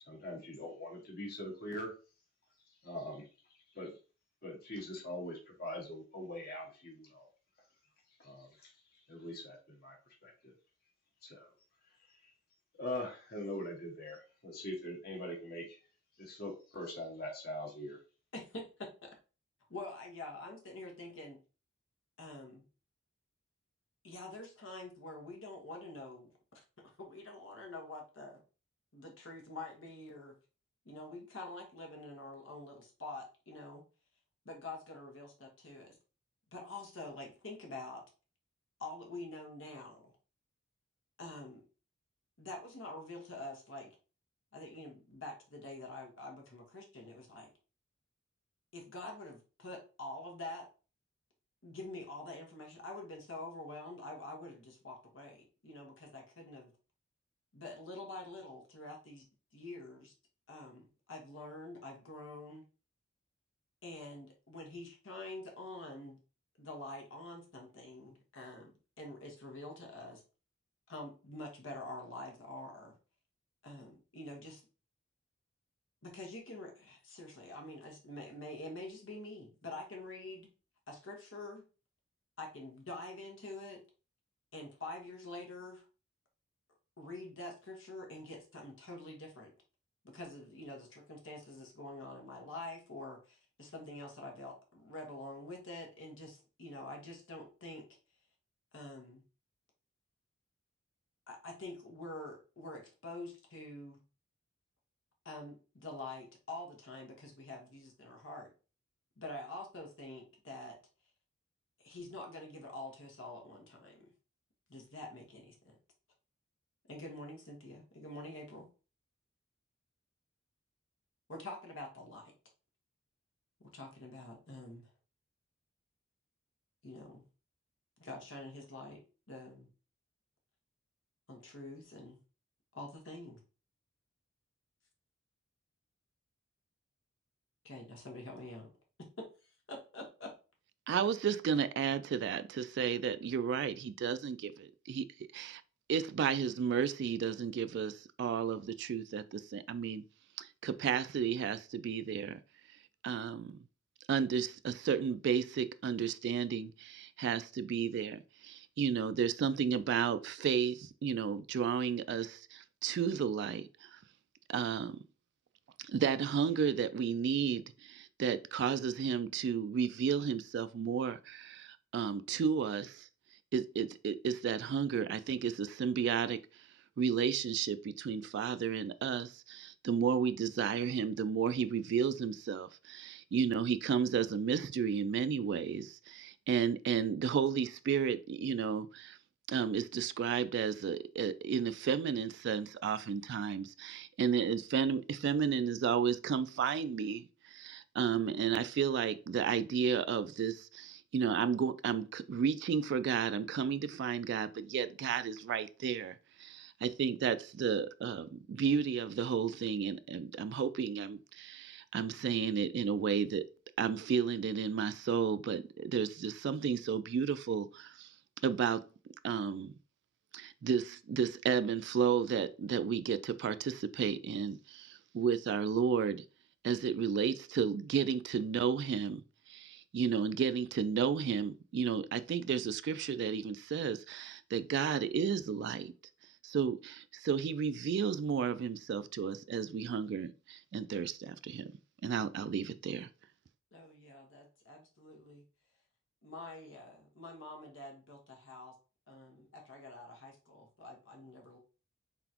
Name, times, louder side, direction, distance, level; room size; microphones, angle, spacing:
voice 1, 0.1-1.9 2.8-3.2 3.7-3.9 4.4-7.3 8.2-8.7 9.1-10.0 10.2-10.5 11.2-11.5 12.2-12.3 12.8-15.8 16.2-18.0, left 1 dB, 50° left, 1.4 m, -42 dB
voice 2, 18.3-19.1 19.7-21.4 22.2-22.6 24.0-26.3 26.8-28.4 28.9-30.3 30.8-33.8 34.4-36.0 36.5-38.0 38.8-40.1 41.2-41.6 42.4-43.9 44.5-47.5 48.7-50.7 51.6-56.7 57.5-59.2 59.5-60.1 60.5-62.6 63.8-66.2 66.6-70.2 70.9-72.9 73.6-74.6 76.0-80.5 80.9-81.6 82.4-83.8 84.5-85.8 87.0-89.5 90.0-97.9 98.7-99.2 101.3-104.0 105.2-108.5 109.2-110.8 111.8-114.1 114.7-115.8 116.9-118.7 121.3-122.3 123.6-124.9 126.8-127.2 128.0-129.7 131.3-132.2 132.7-133.4 137.6-138.7 139.2-140.3 243.7-245.4 246.2-248.7 249.1-251.6, left 2 dB, 80° left, 1.3 m, -47 dB
voice 3, 140.9-145.1 145.3-145.6 145.9-150.0 150.4-152.4 153.0-153.6 154.1-164.0 164.5-165.0 165.8-173.1 173.5-176.4 177.0-189.2 189.5-206.1 206.4-213.5 213.8-218.1 218.4-218.8 219.2-219.7 220.3-226.2 226.6-229.2 229.5-235.9 236.4-241.7 242.0-243.1, right 7 dB, 60° right, 0.3 m, -32 dB
4.0 x 3.8 x 2.9 m
head